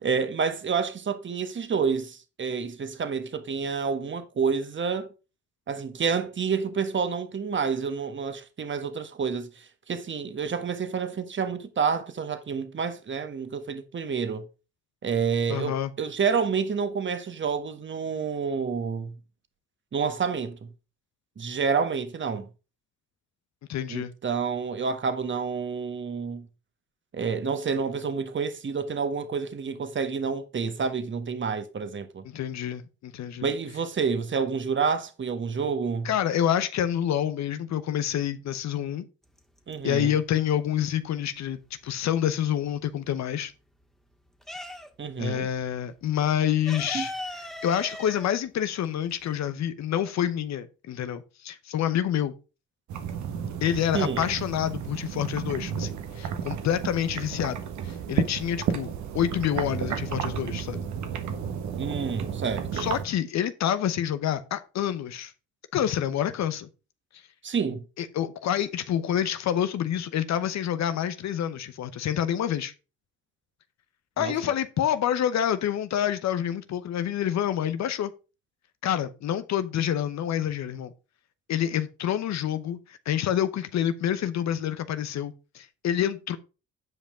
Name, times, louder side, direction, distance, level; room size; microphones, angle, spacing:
voice 1, 0.0-5.1 5.7-14.4 15.0-15.7 16.0-19.1 19.9-20.7 21.4-22.5 23.9-26.4 27.1-32.2 33.4-36.1 39.7-40.1 45.0-45.5 46.9-47.1 53.9-54.2 61.8-62.9 67.4-67.8 74.2-74.3, right 5 dB, 35° right, 1.5 m, -29 dB
voice 2, 15.5-15.9 23.7-24.1 32.3-33.5 36.0-39.1 39.8-43.5 45.2-52.3 53.6-57.6 57.8-60.8 62.7-65.3 65.7-66.7 68.0-72.7 74.2-78.1 78.8-80.9 81.5-86.4, left 10 dB, 60° left, 0.9 m, -27 dB
sound 1, 39.3-40.2 40.5-42.5 42.8-45.2 45.5-45.6 45.9-49.5, left 1 dB, ahead, 1.8 m, -39 dB
sound 2, 52.9-63.0, right 7 dB, 65° right, 1.4 m, -32 dB
9.6 x 5.2 x 5.1 m
hypercardioid pair, 55°, 31 cm